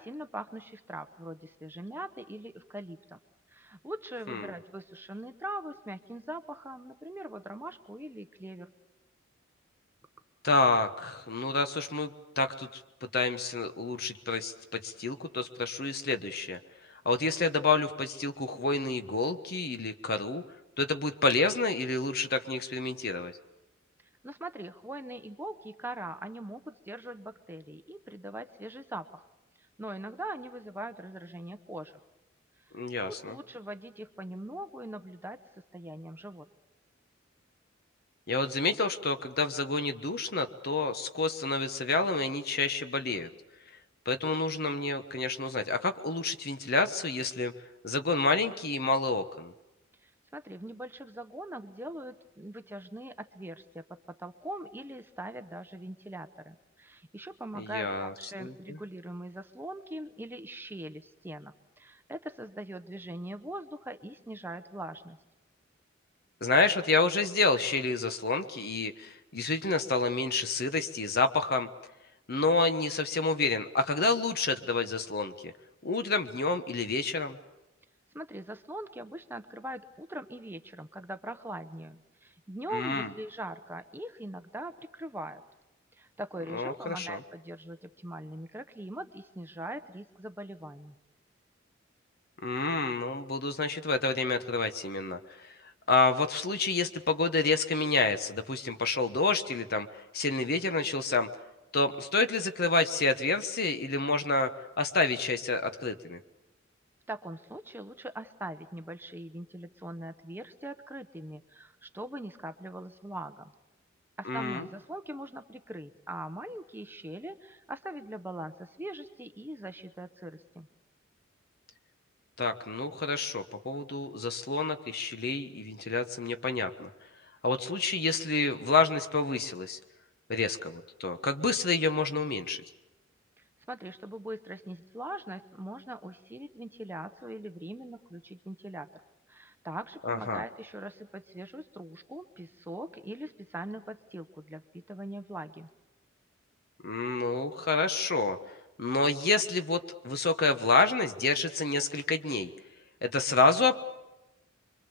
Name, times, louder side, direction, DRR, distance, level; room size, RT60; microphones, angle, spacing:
voice 1, 0.0-3.2 3.5-8.7 24.2-29.2 29.8-31.9 33.0-35.4 35.7-36.5 50.0-53.8 54.2-65.2 78.1-85.4 86.0-90.9 107.1-113.5 114.2-120.7 133.7-138.9 139.3-145.7, right 1 dB, 10° right, 8 dB, 0.9 m, -41 dB
voice 2, 10.4-16.6 16.9-20.4 20.8-23.3 32.7-33.4 38.3-43.3 44.0-47.5 47.8-49.5 57.5-58.1 58.4-58.8 66.4-71.7 72.3-75.5 75.8-77.4 82.7-83.1 86.5-87.2 92.4-95.5 95.9-99.9 100.1-101.3 101.7-104.5 104.8-106.2 114.2-114.7 122.4-126.9 127.4-129.8 130.3-132.6 140.0-140.4 146.8-148.4 148.8-152.5 153.0-153.7, left 3 dB, 55° left, 9 dB, 1.3 m, -28 dB
26.5 x 24.0 x 7.1 m, 0.97 s
head